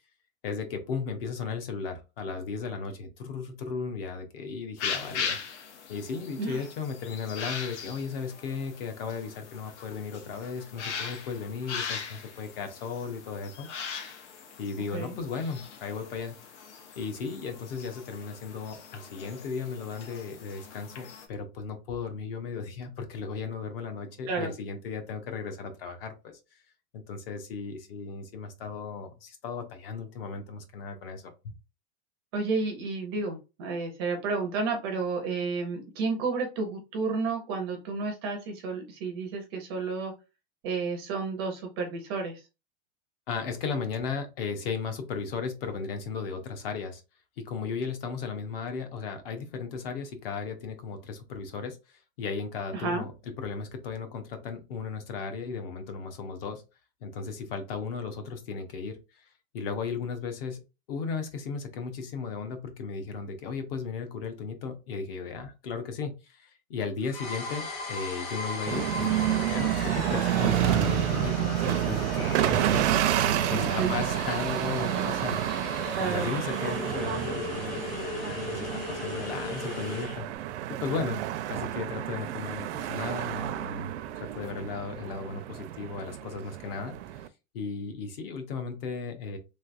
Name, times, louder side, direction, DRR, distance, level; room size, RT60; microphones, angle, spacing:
voice 1, 0.4-5.4 5.9-13.7 14.6-16.4 17.0-26.4 26.9-31.5 43.3-47.0 47.4-53.1 53.4-56.6 57.0-59.2 59.5-60.6 60.9-75.8 76.1-80.3 80.7-81.2 81.5-86.9 87.5-89.4, left 5 dB, 55° left, 6 dB, 0.9 m, -36 dB
sound 1, 4.8-21.3, left 6 dB, 85° left, 1.0 m, -40 dB
voice 2, 32.3-40.1 40.6-42.4 52.7-53.1 73.5-74.0 75.9-76.3, right 4 dB, 25° right, 3 dB, 0.4 m, -31 dB
sound 2, 67.0-80.2, left 2 dB, 40° left, 1.2 m, -37 dB
sound 3, 68.7-87.3, right 12 dB, 80° right, 0.5 m, -29 dB
3.2 x 3.1 x 2.4 m, 0.28 s
supercardioid pair, 175°, 34 cm